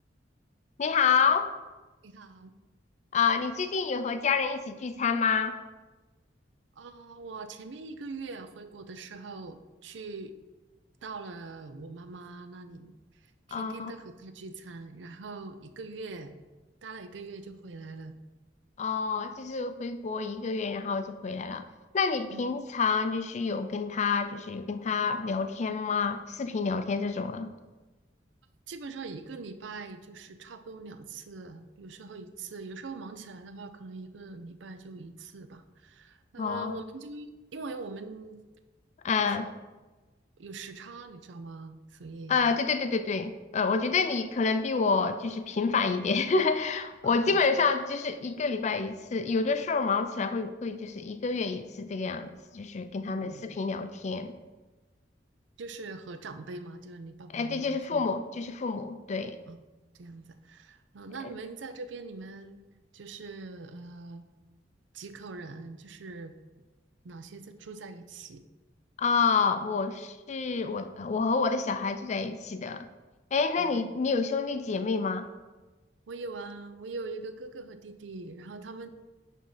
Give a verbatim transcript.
你好，你好。啊、你最近有和家人一起聚餐吗？呃，我前面一个月回国的时候去到了我妈妈那里，天天都和哦她聚餐，然后一个月待了一个月就回来了。哦，就是回国一个月，然后就回来了。那你平常就是有跟他，就是有跟他聊天吗？视频聊天这种的？基本上一个礼拜就是差不多两次，有时候一次，有时候忙起来的话，可能一个礼拜就一次吧。呃，我们哦，就因为我们嗯有时差，你知道吗？所啊，对以对对对对，呃，我觉得你可能比我就是频繁一点。我基本上就是一个礼拜一次，有的时候忙起来会会就是一个月一次这个样子，就是跟他们视频聊天。就是和长辈嘛，就是你爸爸哎，对，就是妈妈之类。父母，就是父母，对。嗯，这样子。嗯，那你们在这边，你们就是呃几口人，就是哪些在住在一起？啊，我是我，我和我的小孩住在一起的。哎，那你你有兄弟姐妹吗？我有啊，我有一个哥哥和弟弟，然后他们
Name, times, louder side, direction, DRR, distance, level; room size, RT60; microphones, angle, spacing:
voice 1, 0.8-1.6 3.1-5.5 13.5-13.9 18.8-21.6 21.9-27.5 36.4-36.8 39.0-39.5 42.3-54.3 57.3-59.4 61.2-61.3 69.0-72.9 73.3-75.3, left 5 dB, 40° left, 9 dB, 0.4 m, -28 dB
voice 2, 2.0-2.5 6.8-10.3 11.0-12.9 13.5-16.4 16.8-18.2 22.3-22.4 28.7-38.4 39.2-39.5 40.4-42.4 47.0-47.4 53.1-53.5 55.6-58.1 59.5-59.6 60.0-62.6 62.9-64.2 64.9-66.3 67.0-68.4 73.6-73.8 76.1-78.9, right 3 dB, 80° right, 10 dB, 0.5 m, -42 dB
6.2 x 3.6 x 5.7 m, 1.2 s
head